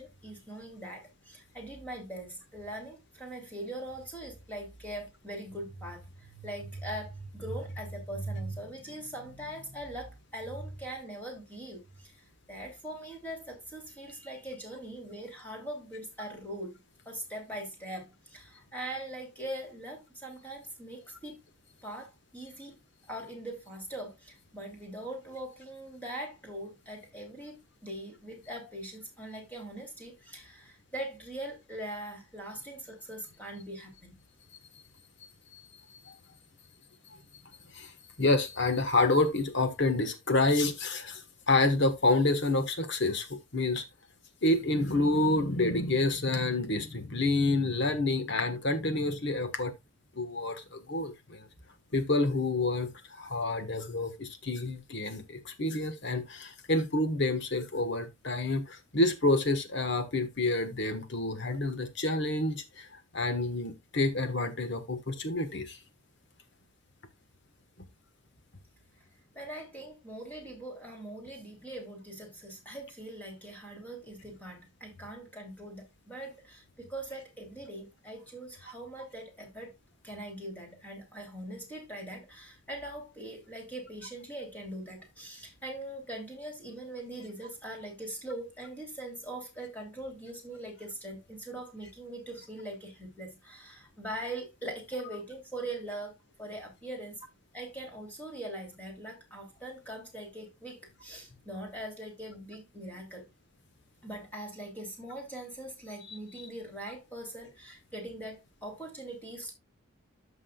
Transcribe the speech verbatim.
is knowing that I did my best. Learning from a failure also is like a very good path, like uh, grown as a person also, which is sometimes a luck alone can never give. That for me, the success feels like a journey where hard work builds a role or step by step, and like a luck sometimes makes the path easy or in the faster, but without walking that road at every day with a patience and like a honesty, that real uh, lasting success can't be happen. Yes, and hard work is often described as the foundation of success. Means it includes dedication, discipline, learning, and continuously effort towards a goal. Means people who work hard develop skill, gain experience, and improve themselves over time. This process uh, prepared them to handle the challenge and take advantage of opportunities. When I think morely, debo- uh, morely deeply about the success, I feel like a hard work is the part. I can't control that. But because that every day I choose how much that effort can I give that, and I honestly try that, and how pay, like a patiently I can do that, and continuous even when the results are like a slow, and this sense of uh, control gives me like a strength instead of making me to feel like a helpless. While like a waiting for a luck for a appearance, I can also realize that luck often comes like a quick, not as like a big miracle, but as like a small chances like meeting the right person, getting that opportunities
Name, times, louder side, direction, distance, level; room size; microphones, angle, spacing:
voice 1, 0.0-16.8 17.0-21.4 21.8-22.8 23.1-34.2 69.3-79.8 80.0-97.2 97.5-103.3 104.0-109.5, right 1 dB, 10° left, 3.0 m, -41 dB
voice 2, 38.2-43.8 44.4-49.7 50.2-51.4 51.9-62.9 63.1-65.8, left 2 dB, 55° left, 1.4 m, -28 dB
14.0 x 6.1 x 2.3 m
head